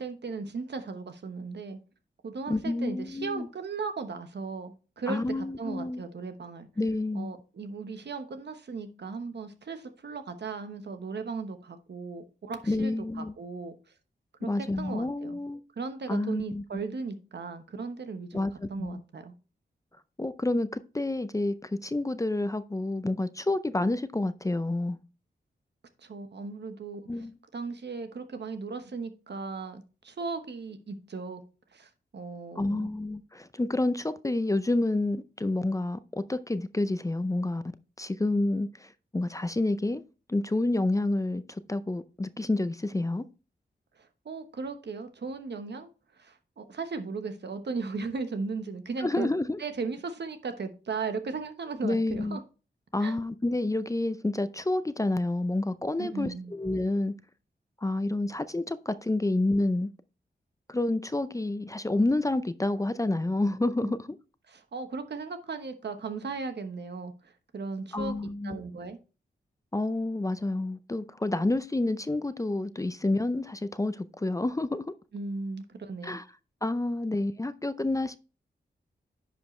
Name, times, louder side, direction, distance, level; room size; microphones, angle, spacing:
voice 1, 0.0-1.8 2.2-6.7 7.1-12.9 13.2-13.8 14.4-14.5 14.8-15.4 15.8-19.3 26.0-27.2 27.5-31.4 31.7-32.9 44.0-45.9 46.2-49.3 49.6-52.4 53.0-53.1 56.0-56.5 63.8-63.9 64.5-68.2 68.4-69.0 75.1-76.2, right 4 dB, 70° right, 1.1 m, -37 dB
voice 2, 2.5-3.5 5.1-6.0 6.8-7.3 12.6-13.3 14.4-15.6 16.1-16.6 18.3-19.0 20.2-25.0 27.1-27.4 32.6-37.6 38.0-40.0 40.3-43.2 49.0-49.6 51.8-52.4 52.9-57.1 57.8-59.9 60.7-64.0 67.9-68.6 69.7-74.9 76.0-76.2 76.6-78.2, left 2 dB, 15° left, 0.5 m, -29 dB
10.5 x 5.1 x 3.2 m
cardioid pair, 65°, 19 cm